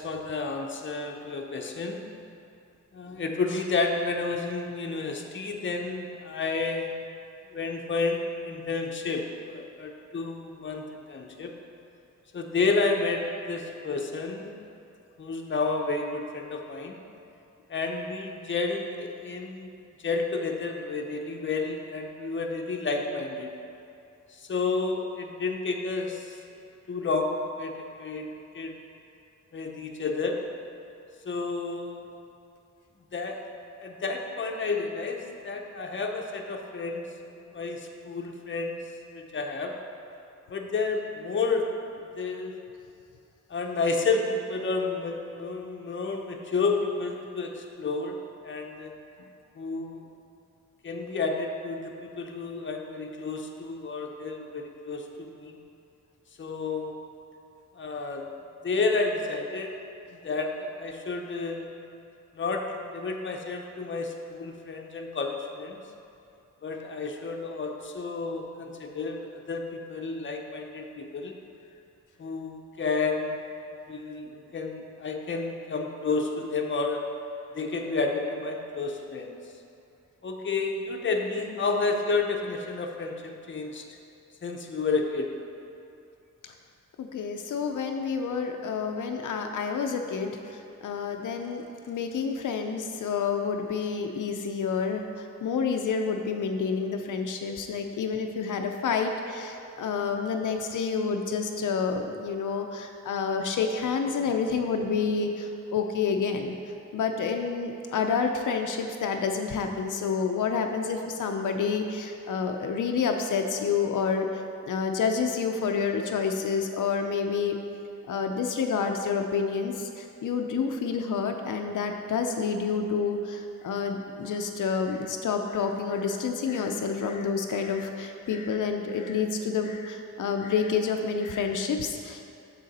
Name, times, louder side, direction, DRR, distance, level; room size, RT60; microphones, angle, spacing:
voice 1, 0.0-2.0 2.9-6.9 7.5-8.2 8.4-11.5 12.3-14.5 15.2-17.0 17.7-19.7 20.0-23.5 24.3-26.4 26.9-28.8 29.5-30.4 31.2-32.1 33.1-33.4 33.8-37.1 37.5-38.8 39.1-39.7 40.5-41.7 42.2-42.5 43.5-48.2 48.4-48.9 49.6-50.1 50.8-55.6 56.4-57.0 57.7-58.3 58.6-59.7 60.1-61.7 62.3-65.8 66.6-71.4 72.2-73.4 73.9-77.0 77.5-79.3 80.2-83.8 84.4-85.3, left 3 dB, 40° left, 2 dB, 0.6 m, -30 dB
voice 2, 87.0-106.6 106.9-117.6 118.1-132.3, left 5 dB, 80° left, 4 dB, 0.5 m, -29 dB
6.9 x 6.5 x 4.1 m, 2.6 s
wide cardioid pair, 130°, 31 cm